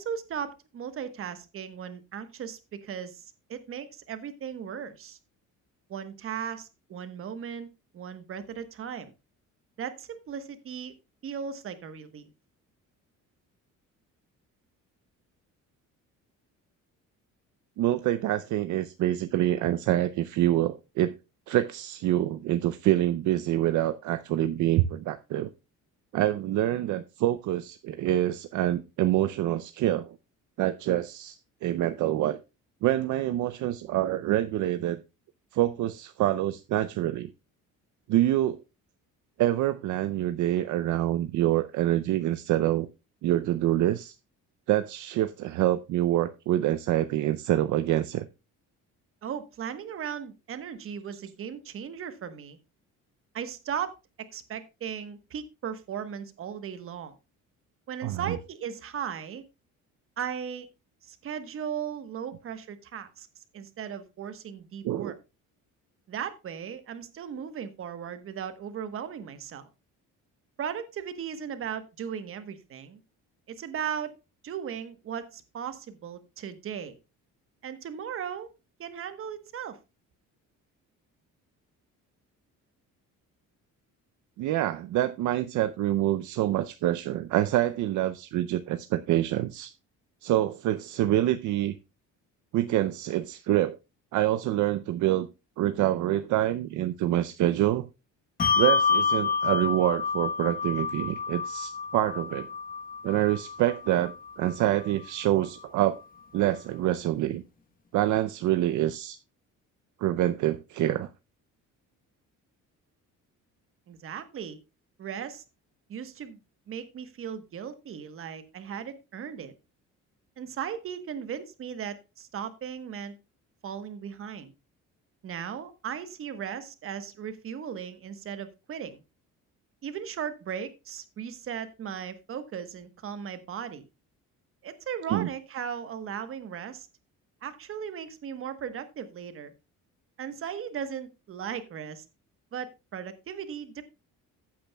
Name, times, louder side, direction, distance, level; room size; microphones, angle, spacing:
voice 1, 0.0-5.2 5.9-7.7 7.9-9.1 9.8-10.9 11.2-12.3 49.2-52.6 53.3-53.9 54.3-57.1 57.9-59.4 60.2-60.7 61.0-63.3 63.5-65.2 66.1-69.7 70.6-73.0 73.5-74.1 74.4-77.0 77.6-78.5 78.8-79.8 113.9-114.6 115.0-115.4 115.9-116.4 116.7-119.5 120.4-123.1 123.6-124.5 125.2-129.0 129.8-133.8 134.6-136.9 137.4-139.5 140.2-142.0 142.5-143.8, right 8 dB, 40° right, 1.2 m, -37 dB
voice 2, 17.8-21.1 21.5-25.5 26.1-30.2 30.6-31.4 31.6-32.4 32.8-35.0 35.5-37.3 38.1-38.6 39.4-42.9 43.2-44.1 44.7-48.3 58.0-58.3 64.8-65.1 84.4-89.7 90.2-91.7 92.5-93.8 94.1-95.3 95.6-97.9 98.6-102.5 103.0-106.0 106.3-107.4 107.9-109.2 110.0-111.1 135.1-135.3, right 13 dB, 65° right, 0.6 m, -26 dB
Bell, 98.4-105.3, left 5 dB, 25° left, 1.1 m, -29 dB
14.5 x 8.6 x 2.2 m
cardioid pair, 175°, 32 cm